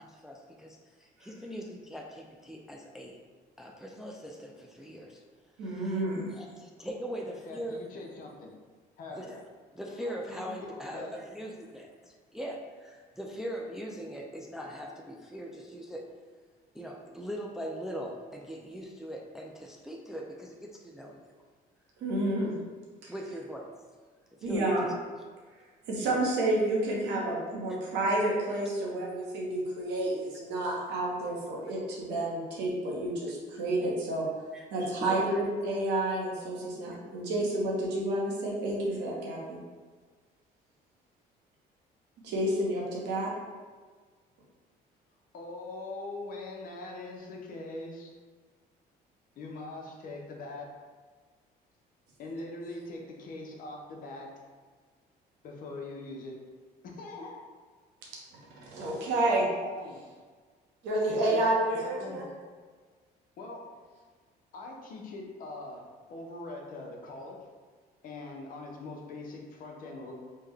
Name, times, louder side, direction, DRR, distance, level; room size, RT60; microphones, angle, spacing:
voice 1, 0.0-3.2 3.6-5.2 5.6-6.0 6.3-7.8 9.2-9.4 9.7-16.1 16.7-21.2 23.1-23.7 24.5-24.7 26.1-26.2 34.5-34.6 35.0-35.2, equal, 5° right, 0 dB, 0.3 m, -41 dB
voice 2, 5.6-6.3 22.0-22.5 23.0-23.1 24.4-24.9 25.8-34.3 34.7-39.6 42.2-43.3 58.6-59.5 60.8-62.2, right 1 dB, 85° right, -3 dB, 0.9 m, -30 dB
voice 3, 7.2-8.5 9.0-9.4 9.9-11.1 45.3-48.1 49.4-50.7 52.2-54.3 55.4-56.3 56.8-57.4 59.6-60.0 61.0-62.2 63.4-63.6 64.5-65.8 66.1-67.4 68.0-70.1, left 2 dB, 55° left, 0 dB, 0.7 m, -42 dB
3.3 x 2.1 x 3.5 m, 1.5 s
cardioid pair, 110°, 17 cm